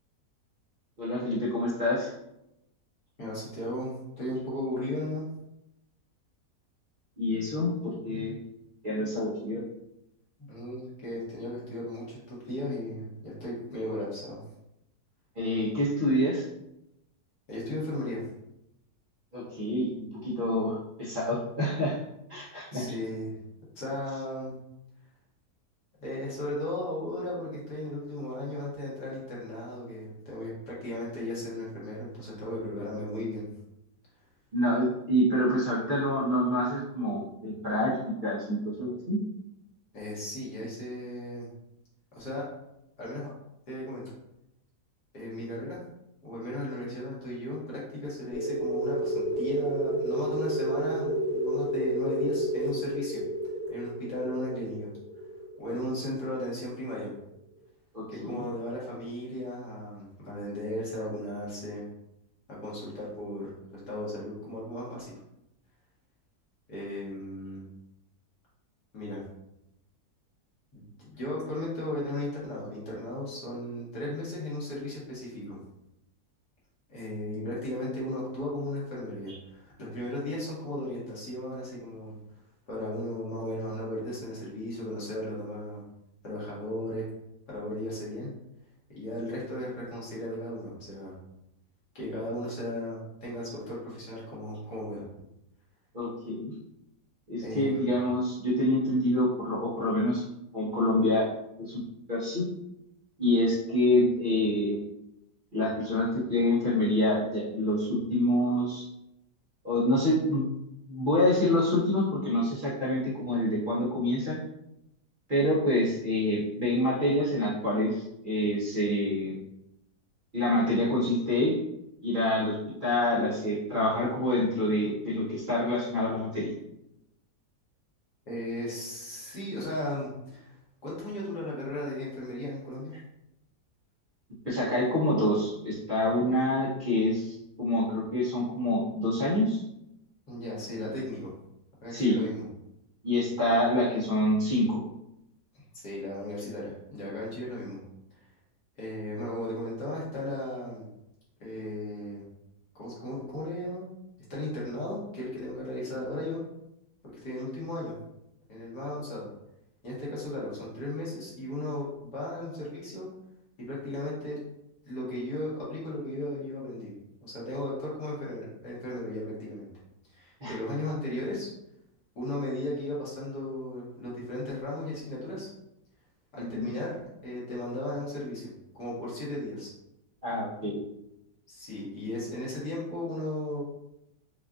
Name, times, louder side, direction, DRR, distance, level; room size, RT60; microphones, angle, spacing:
voice 1, 1.0-2.1 7.2-8.4 8.8-9.6 15.4-16.4 19.3-22.0 22.3-22.9 34.5-39.2 57.9-58.4 95.9-96.5 97.3-100.2 100.5-101.3 101.6-101.8 102.1-102.5 103.2-104.8 105.5-108.8 109.6-110.5 110.9-114.4 115.3-119.4 120.3-121.5 122.0-126.5 134.4-139.6 141.9-142.2 143.0-144.8 170.4-170.6 176.4-176.7 180.2-180.8, left 1 dB, 40° right, -8 dB, 0.9 m, -27 dB
voice 2, 3.2-5.3 10.5-14.4 17.5-18.2 22.7-23.3 23.8-24.6 26.0-33.5 39.9-41.5 42.1-42.5 43.0-43.3 43.7-44.0 45.1-45.8 46.2-53.2 53.7-54.9 55.6-57.1 58.1-61.8 62.5-65.1 66.7-67.7 68.9-69.2 70.7-75.6 76.9-82.1 82.7-85.8 86.2-87.1 87.5-88.3 88.9-91.1 92.0-95.0 97.4-98.0 128.3-130.5 130.8-133.0 140.3-141.3 141.8-142.4 145.7-147.8 148.8-150.9 151.4-152.2 152.8-153.9 154.3-156.4 157.0-158.0 158.5-159.3 159.8-163.1 163.6-164.4 164.9-166.9 167.2-169.7 170.1-171.5 172.2-175.5 176.3-178.5 178.7-179.7 181.5-183.6, left 1 dB, 80° left, -7 dB, 2.1 m, -36 dB
sound 1, 48.3-56.7, right 1 dB, 55° right, 1.8 m, -31 dB
5.2 x 2.5 x 2.4 m, 0.84 s
omnidirectional pair, 1.8 m